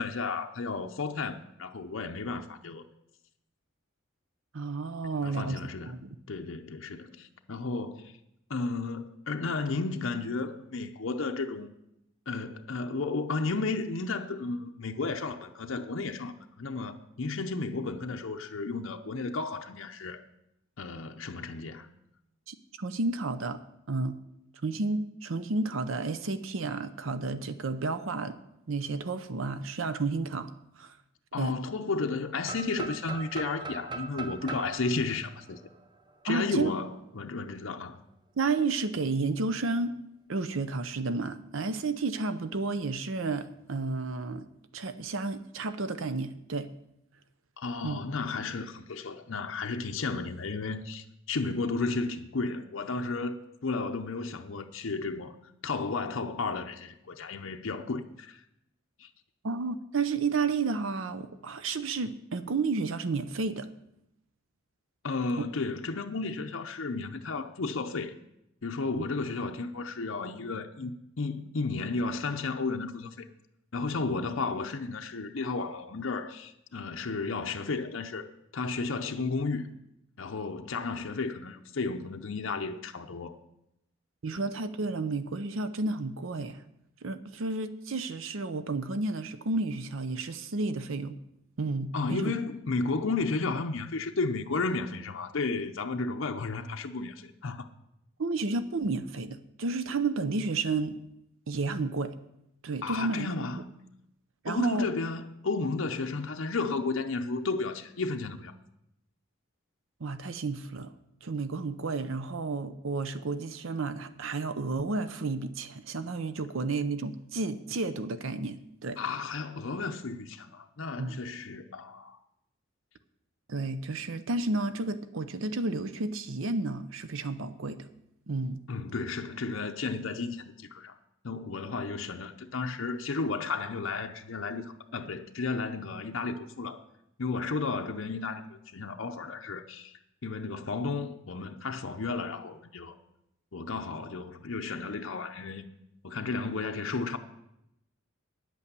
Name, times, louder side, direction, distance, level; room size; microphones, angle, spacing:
voice 1, 0.0-2.8 5.2-6.0 6.3-8.1 8.5-11.7 12.3-20.2 20.8-21.9 31.3-35.6 36.2-38.0 47.6-55.4 55.6-58.4 59.0-59.1 65.0-68.2 68.6-73.3 73.7-78.3 78.5-79.7 80.2-83.3 91.9-97.7 102.8-103.7 104.5-108.5 119.0-122.2 128.7-131.0 131.2-136.8 137.2-142.9 143.5-145.7 146.0-147.2, left 3 dB, 70° left, 0.7 m, -33 dB
voice 2, 4.5-5.6 5.9-6.2 22.5-23.6 23.9-24.2 24.6-28.4 28.7-30.5 30.8-30.9 31.4-31.5 36.3-36.7 38.4-40.0 40.3-44.5 44.7-46.7 47.8-48.0 59.4-63.7 69.0-69.1 84.2-86.6 87.0-91.2 91.6-92.3 98.2-101.0 101.5-102.1 102.6-103.5 104.4-104.9 110.0-110.9 111.2-119.0 121.0-121.2 123.5-127.9 128.3-128.6, right 3 dB, 70° right, 0.6 m, -31 dB
sound 1, 32.5-36.3, right 3 dB, 20° right, 0.5 m, -40 dB
10.0 x 8.4 x 6.8 m
head